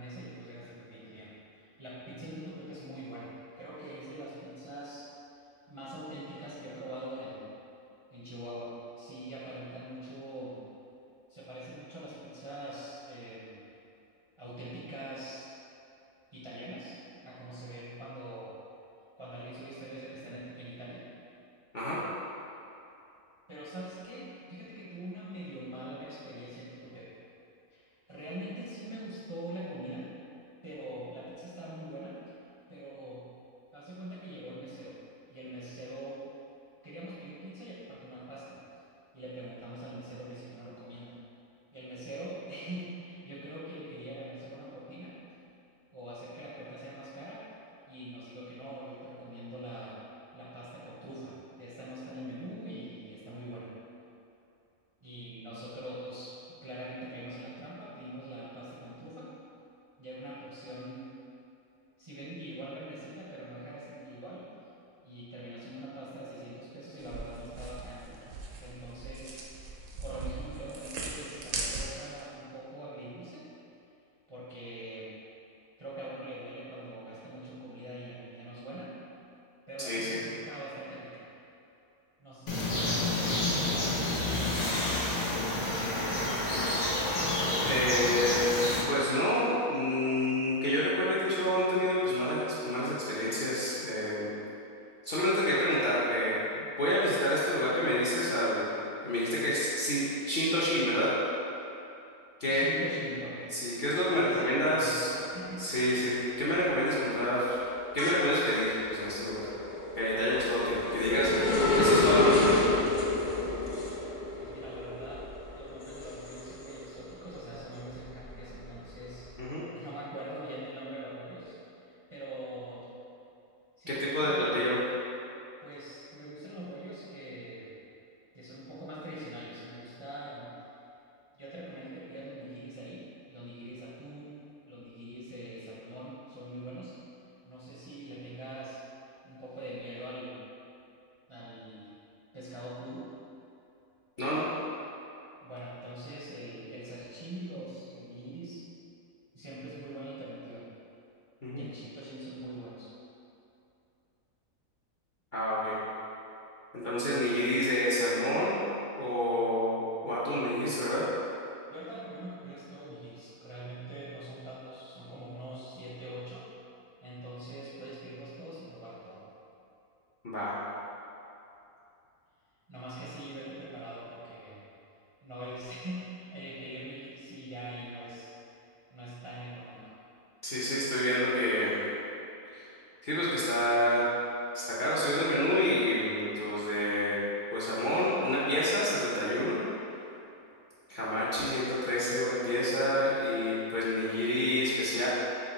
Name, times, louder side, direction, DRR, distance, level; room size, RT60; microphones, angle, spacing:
voice 1, 0.0-5.1 5.7-7.5 8.1-10.6 11.3-13.6 14.4-15.5 16.3-17.0 17.2-18.6 19.2-21.1 23.5-27.2 27.7-30.1 30.6-32.3 32.7-33.3 33.7-35.0 35.3-36.3 36.8-38.6 39.1-41.2 41.7-45.2 45.9-47.4 47.9-50.0 50.3-53.7 55.0-56.3 56.6-59.3 60.0-61.1 62.0-64.5 65.0-68.3 68.6-73.4 74.3-75.1 75.8-78.9 79.7-81.2 82.2-83.9 84.1-86.2 102.5-103.6 104.1-105.7 114.4-115.2 115.5-122.9 123.8-124.7 125.6-127.8 128.3-130.5 131.3-134.4 134.6-137.0 137.4-138.8 139.2-140.4 141.3-141.9 142.3-143.1 145.4-148.6 149.3-150.7 151.5-152.9 161.7-166.4 167.0-169.3 172.7-174.6 175.2-178.3 178.9-179.9, right 1 dB, 35° right, -9 dB, 0.5 m, -43 dB
sound 1, 67.0-72.2, right 3 dB, 70° right, 0.9 m, -39 dB
voice 2, 79.9-80.2 87.6-88.6 88.9-94.3 95.0-96.4 96.8-98.7 99.0-101.1 102.4-102.6 103.5-105.1 105.6-107.6 107.9-109.5 109.9-112.6 119.4-119.6 123.9-124.8 144.2-144.5 151.4-151.6 155.3-155.8 156.7-158.6 159.0-161.1 170.2-170.6 180.4-181.8 182.5-182.7 183.0-184.1 184.5-187.2 187.5-189.6 190.9-195.1, left 1 dB, 45° left, -10 dB, 0.7 m, -29 dB
sound 2, 82.5-88.8, left 1 dB, 75° left, 1.3 m, -29 dB
sound 3, 105.3-105.5 105.8-117.1 117.5-119.2, left 2 dB, 90° left, 0.4 m, -30 dB
3.7 x 3.0 x 4.0 m, 2.8 s
omnidirectional pair, 1.5 m